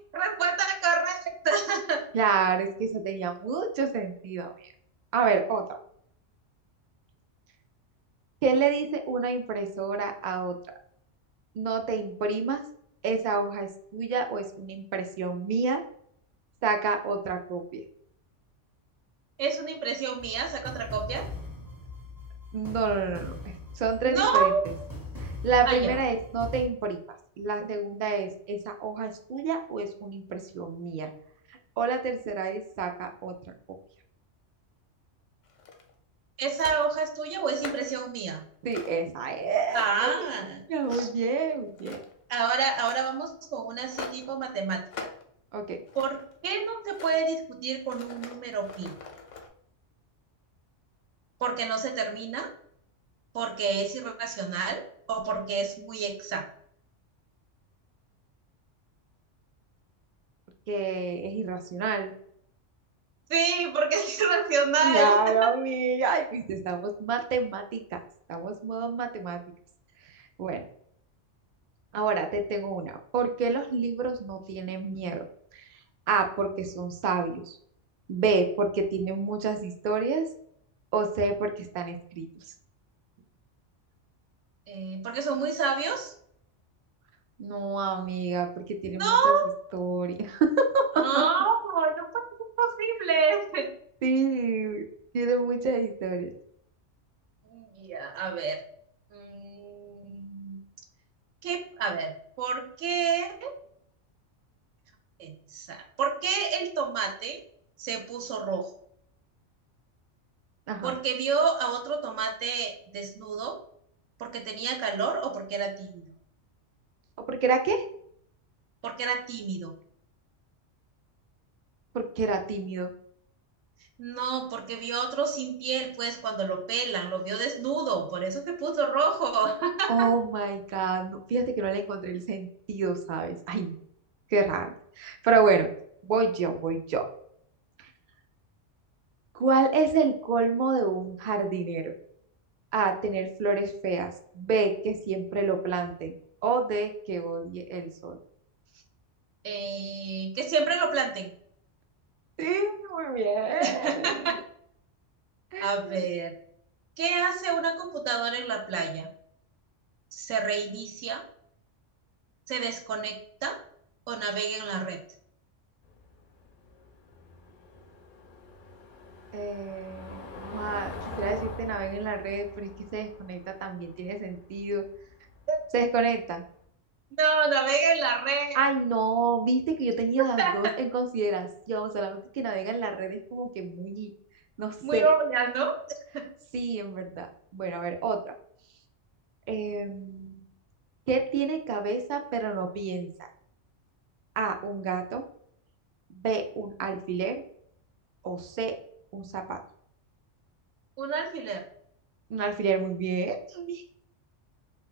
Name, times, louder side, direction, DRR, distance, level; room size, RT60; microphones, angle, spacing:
voice 1, 0.1-2.1 19.4-21.3 24.0-24.6 25.7-26.0 36.4-38.4 39.7-40.6 40.9-41.1 42.3-45.1 46.0-48.9 51.4-52.5 53.3-56.5 63.3-65.5 84.7-86.1 88.9-89.5 91.0-92.1 92.6-93.7 97.5-98.6 99.1-100.6 101.4-103.5 105.2-107.4 107.8-108.7 110.8-113.6 114.2-116.0 118.8-119.7 124.0-130.1 149.4-151.3 153.6-154.4 155.6-156.3 157.0-159.1 160.1-161.2 162.5-163.6 164.1-165.0 175.5-175.6 177.2-178.6 180.2-180.7 184.8-185.8 186.1-186.3 201.0-201.6, right 6 dB, 90° right, 5 dB, 1.0 m, -28 dB
voice 2, 2.1-4.5 5.1-5.8 8.4-10.6 11.5-12.6 13.0-15.8 16.6-17.8 22.5-24.5 25.2-27.0 27.4-31.1 31.8-33.3 38.6-40.3 40.7-42.0 45.5-45.8 60.7-62.1 64.8-68.0 68.3-69.4 70.1-70.6 71.9-75.3 75.5-75.6 76.1-77.6 78.1-80.3 80.9-82.4 87.4-89.3 89.7-91.2 94.0-94.9 95.1-96.3 110.7-110.9 117.3-117.8 121.9-122.9 129.9-133.8 134.3-134.7 135.0-135.7 136.0-137.0 137.8-137.9 139.4-141.9 142.7-146.1 146.4-148.2 152.4-154.4 155.5-156.0 169.3-174.8 175.7-176.4 178.5-184.1 184.6-185.1 186.5-187.3 187.5-188.3 189.5-190.5 191.1-193.1 194.4-195.2 196.1-197.4 198.2-198.7 199.1-199.6 202.3-203.8, right 4 dB, 65° right, 5 dB, 0.5 m, -28 dB
sound 1, 20.2-26.7, left 2 dB, ahead, 0.8 m, -40 dB
sound 2, 35.5-35.9 36.6-36.8 37.3-38.0 38.7-39.0 39.5-40.1 40.8-41.3 41.7-42.2 42.8-43.1 43.9-44.3 44.9-45.2 45.6-46.3 46.9-47.2 47.8-49.5, left 4 dB, 90° left, 0.9 m, -41 dB
Car passing by / Engine, 165.8-176.5, left 3 dB, 60° left, 0.5 m, -44 dB
2.6 x 2.2 x 3.8 m, 0.64 s
omnidirectional pair, 1.2 m